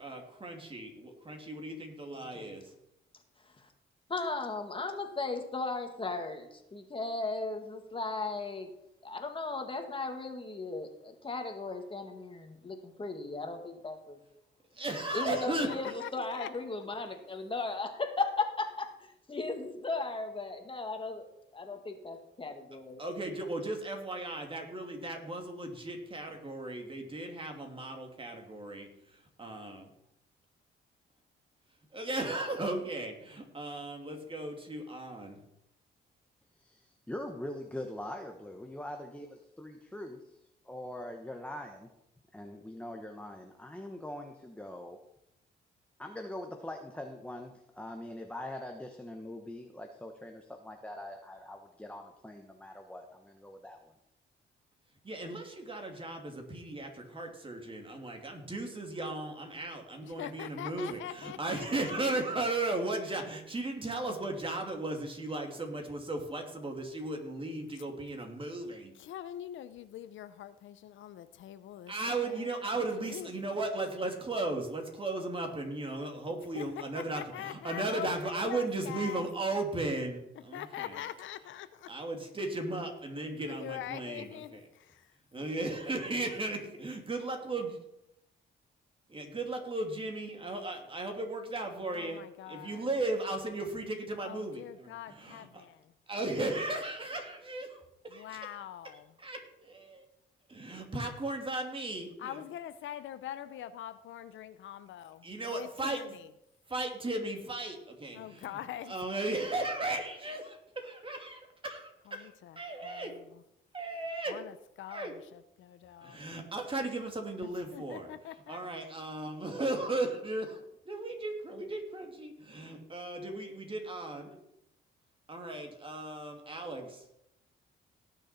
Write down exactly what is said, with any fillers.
Uh, Crunchy. Crunchy, what do you think the lie is? Um, I'm going to say Star Search because it's like, I don't know, that's not really a, a category standing there and looking pretty. I don't think that's a, even though she is a star, I agree with Monica, I mean, Nora. She is a star, but no, I don't. I don't think that's a category. Okay, well, just F Y I, that really that was a legit category. They did have a model category. Um, okay, okay. Um, let's go to On. You're a really good liar, Blue. You either gave us three truths or you're lying, and we know you're lying. I am going to go. I'm going to go with the flight attendant one. I mean, if I had auditioned in a movie like Soul Train or something like that, I, I, I would get on a plane no matter what. I'm going to go with that one. Yeah, unless you got a job as a pediatric heart surgeon, I'm like, I'm deuces, y'all. I'm out. I'm going to be in a movie. I, I don't know what job. She didn't tell us what job it was that she liked so much, was so flexible that she wouldn't leave to go be in a movie. Kevin, you know you'd leave your heart patient on the table. I would, you know, I would at least, you know what? Let's let's close. Let's close them up, and you know, hopefully another doctor, another doctor. I wouldn't just leave them open. Okay. I would stitch them up and then get on my right. plane. Okay. Okay. Good luck, little. Yeah, good luck, little Jimmy. I, I, I hope it works out for you. Oh my God. If you live, I'll send you a free ticket to my oh, movie. Dear God, Kevin. Okay. Wow. Popcorn's on me. I was gonna say there better be a popcorn drink combo. You know what? Fight, Timmy. fight, Timmy, fight. Okay. Oh God. Um, Going to hell. On a scholarship, no doubt. I'm trying to give him something to live for. All right. Um, did we do? We did Crunchy. Uh, did we? We did On. All right. Um, Alex.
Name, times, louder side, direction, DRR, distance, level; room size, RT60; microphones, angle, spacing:
voice 1, 0.0-2.6 14.7-15.9 23.0-29.9 31.9-35.4 55.0-68.9 71.9-80.9 81.9-84.6 85.3-87.7 89.1-92.2 92.5-95.6 96.1-98.4 99.2-100.0 100.5-102.4 105.2-106.0 106.7-108.6 108.9-112.3 112.6-113.2 113.7-114.4 114.9-115.1 116.0-118.1 118.5-124.4 125.3-127.0, right 2 dB, 25° right, 3 dB, 2.7 m, -36 dB
voice 2, 4.1-8.7 9.0-14.2 15.1-23.0, left 3 dB, 25° left, 5 dB, 2.0 m, -36 dB
voice 3, 16.0-16.5 16.8-16.9 60.0-62.4 69.0-72.5 73.0-73.4 76.5-79.3 80.5-81.9 83.2-85.1 85.4-85.5 91.9-92.9 94.2-95.9 98.1-99.2 102.2-106.3 108.1-108.9 112.1-113.4 114.3-116.2 117.4-118.6, left 11 dB, 75° left, 13 dB, 0.7 m, -44 dB
voice 4, 36.5-40.4 40.6-41.9 42.3-45.0 46.0-53.9, left 1 dB, 5° left, 3 dB, 1.2 m, -43 dB
18.0 x 6.7 x 4.4 m, 0.82 s
cardioid pair, 90°, 20 cm